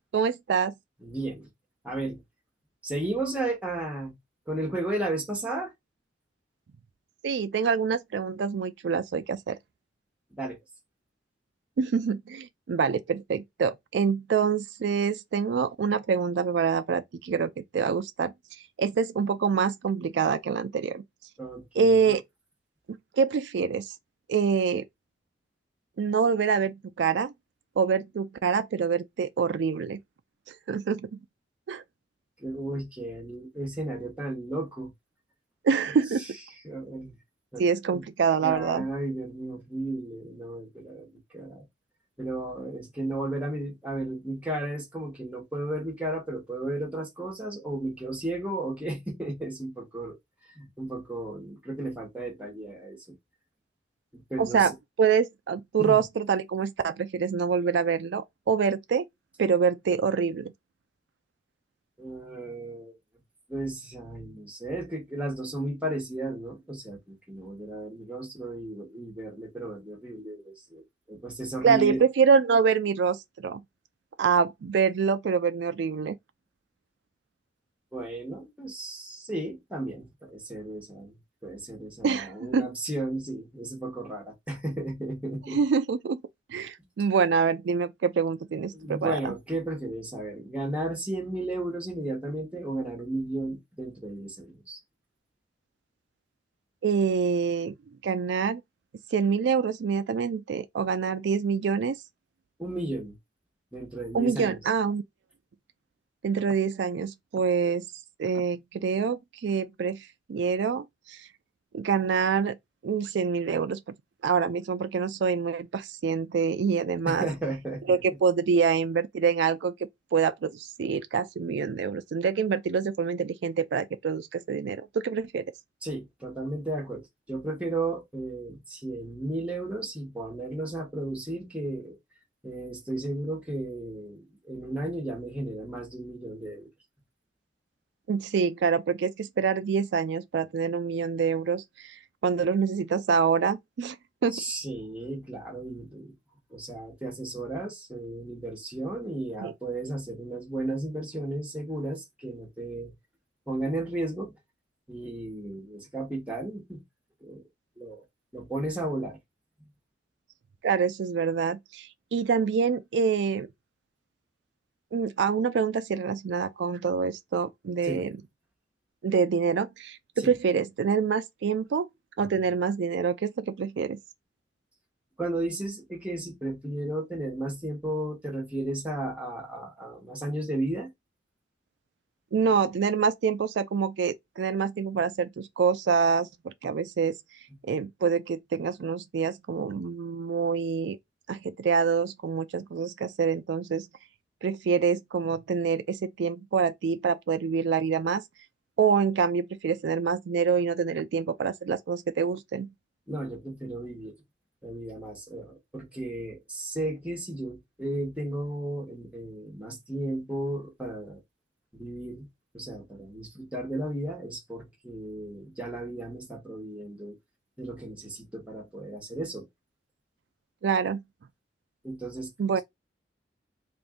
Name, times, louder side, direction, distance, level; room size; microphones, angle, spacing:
voice 1, 0.1-0.7 7.2-9.6 11.8-21.0 21.7-22.2 22.9-24.0 24.3-24.9 26.0-27.3 27.8-30.0 30.5-31.2 31.7-31.8 35.6-36.2 37.6-38.9 54.4-59.1 59.4-60.5 71.6-73.6 74.2-76.1 82.0-82.7 85.5-86.2 86.5-89.3 96.8-97.7 98.0-98.6 99.1-102.0 104.1-105.0 106.2-107.9 108.2-111.3 111.7-112.6 112.8-113.9 114.2-117.3 117.9-119.7 120.1-125.4 138.1-144.0 144.2-144.4 149.4-149.5 160.6-163.5 164.9-168.2 169.0-171.9 172.2-174.0 182.3-191.0 191.3-193.9 194.4-198.2 198.8-202.7 220.6-221.0 222.4-222.6, right 6 dB, 75° right, 0.4 m, -26 dB
voice 2, 1.0-1.5 1.8-2.2 2.8-4.1 4.5-5.7 10.3-10.6 21.4-21.9 32.4-34.9 36.6-37.1 37.5-37.6 37.9-38.0 38.4-41.6 42.2-50.2 50.4-53.1 54.1-54.7 55.8-56.0 62.0-62.9 63.5-70.8 71.1-72.0 77.9-81.1 81.4-85.6 88.7-94.8 102.6-103.2 103.7-104.6 117.1-117.9 125.8-132.0 132.4-136.7 144.3-146.1 146.5-152.9 153.5-154.3 154.9-156.8 157.2-157.4 157.8-158.0 158.3-159.2 167.9-168.0 170.2-170.3 175.2-180.9 203.1-204.1 204.6-211.2 211.7-212.3 212.5-217.2 217.6-219.5 221.8-222.3, right 1 dB, 10° right, 1.2 m, -34 dB
3.5 x 2.5 x 3.5 m
head